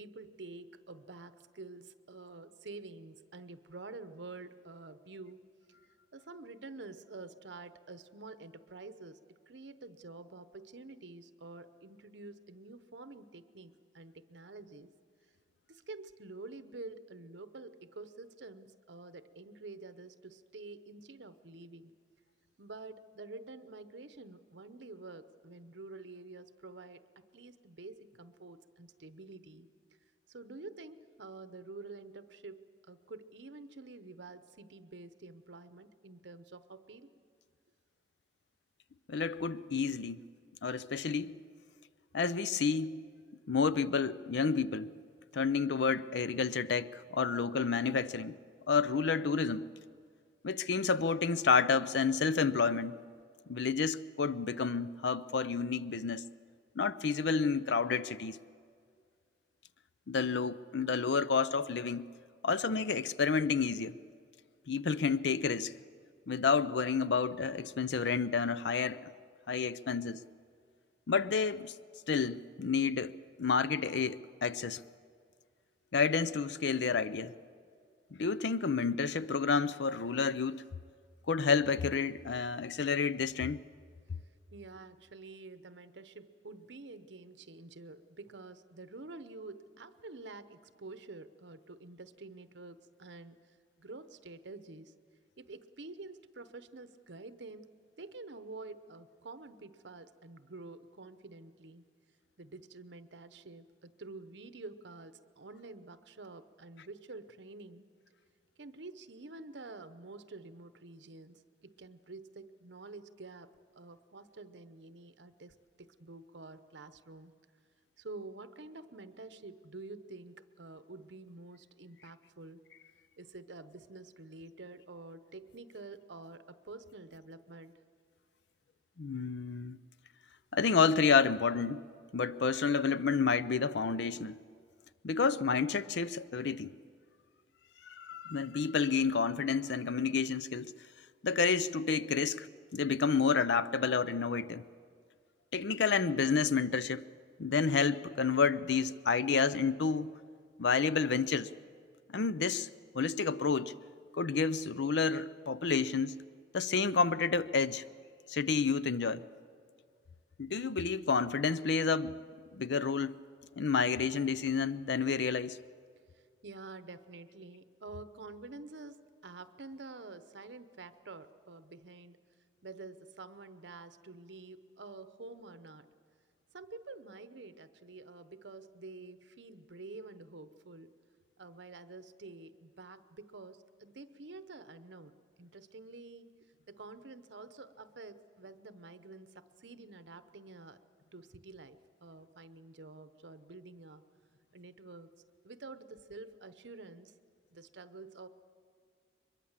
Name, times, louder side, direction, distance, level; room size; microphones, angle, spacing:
voice 1, 0.0-5.4 6.1-14.9 15.7-21.9 22.6-29.7 30.3-37.1 84.5-93.4 93.8-94.9 95.4-97.7 98.0-101.9 102.4-107.9 108.6-117.3 118.0-122.6 123.2-127.7 166.1-172.2 172.6-175.9 176.5-180.9 181.4-185.1 185.4-186.3 186.7-190.8 191.1-194.0 194.5-195.1 195.4-197.1 197.5-198.3, right 3 dB, 75° right, 0.9 m, -49 dB
voice 2, 39.1-40.2 40.6-41.4 42.1-43.0 43.5-44.9 45.3-48.4 48.7-49.7 50.4-53.0 53.5-56.2 56.8-58.4 60.1-62.1 62.4-64.0 64.7-65.7 66.3-69.1 69.5-70.2 71.1-71.7 72.1-74.8 75.9-77.3 78.2-80.7 81.3-83.7 129.0-129.8 130.5-131.8 132.1-134.4 135.0-136.8 137.9-140.7 141.2-142.5 142.7-144.7 145.5-147.0 147.4-150.1 150.6-151.5 152.1-152.7 152.9-153.7 154.1-156.2 156.5-157.8 158.3-159.2 160.4-162.1 162.5-163.2 163.6-165.6, left 5 dB, 70° left, 0.5 m, -30 dB
23.0 x 22.0 x 7.3 m
head